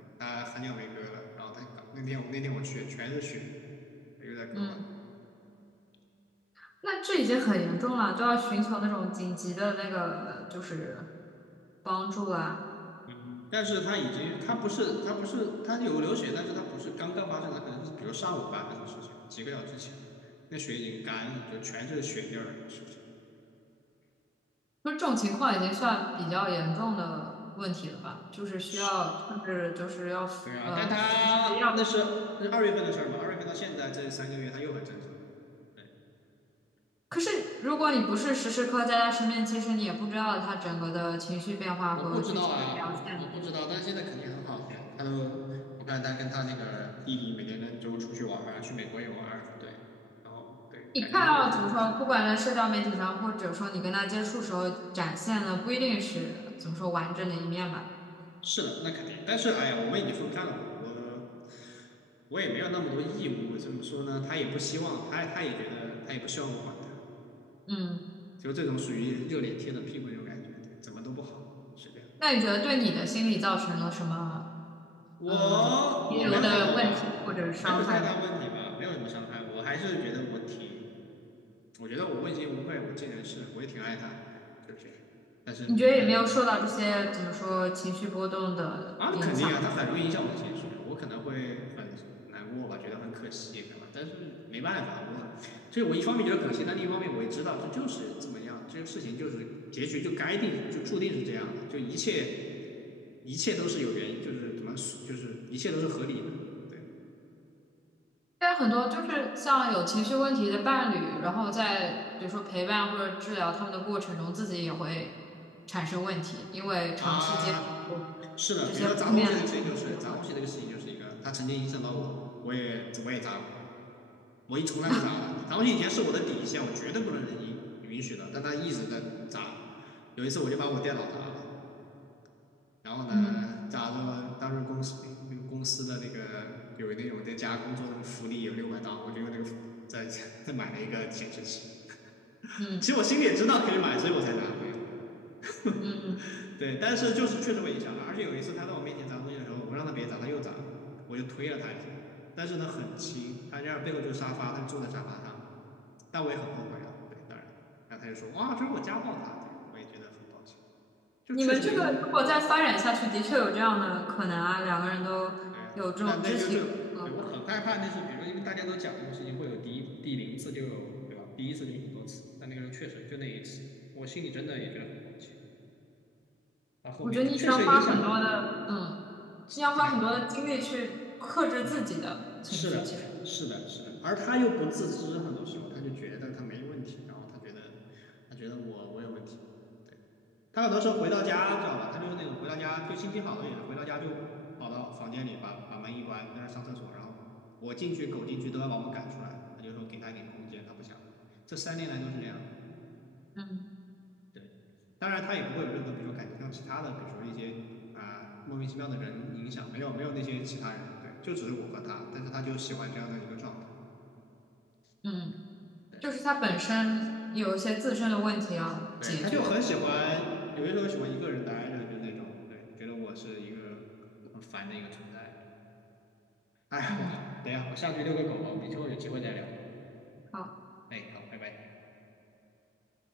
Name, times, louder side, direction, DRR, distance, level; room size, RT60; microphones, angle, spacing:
voice 1, 0.2-3.5 4.2-4.8 13.1-19.9 20.5-22.9 28.7-28.9 30.5-32.1 32.4-35.2 35.8-35.9 41.9-42.8 43.2-49.8 50.2-51.5 58.4-61.9 62.3-66.9 68.4-71.4 71.8-72.1 75.2-77.1 77.6-80.9 81.8-84.2 84.7-85.0 85.5-86.2 89.0-92.0 92.3-102.3 103.2-106.3 106.7-106.8 117.0-117.7 118.4-123.5 124.5-131.4 132.8-139.5 139.9-141.6 142.4-144.8 145.4-145.8 146.1-150.7 151.1-152.0 152.4-155.4 156.1-157.4 157.9-160.4 161.3-161.9 165.5-165.8 166.1-166.7 167.0-173.6 173.9-175.3 176.8-178.0 179.5-179.9 181.3-181.4 181.6-181.8 182.4-182.9 183.2-189.3 190.5-194.2 194.6-197.2 197.6-201.0 201.5-202.5 204.3-204.5 205.0-207.6 207.9-213.6 215.9-216.0 219.0-220.3 220.6-223.8 224.3-225.3 226.7-229.5 230.9-231.5, left 2 dB, 65° left, 5 dB, 1.2 m, -34 dB
voice 2, 6.6-11.1 11.8-12.6 24.8-30.9 31.5-31.8 37.1-42.4 42.8-43.4 50.9-57.9 67.7-68.2 72.2-74.5 75.3-75.7 76.1-78.1 85.7-89.5 108.4-115.1 115.7-117.5 117.9-118.0 118.7-119.4 119.9-120.2 124.9-125.0 133.1-133.4 142.6-142.9 145.8-146.2 161.3-165.5 165.8-166.6 167.0-167.3 177.0-179.0 179.6-182.2 182.4-183.0 203.4-203.7 215.0-215.4 216.0-219.5 226.9-227.1 230.3-230.5, equal, ahead, 4 dB, 0.5 m, -30 dB
22.5 x 7.7 x 5.9 m, 2.9 s
head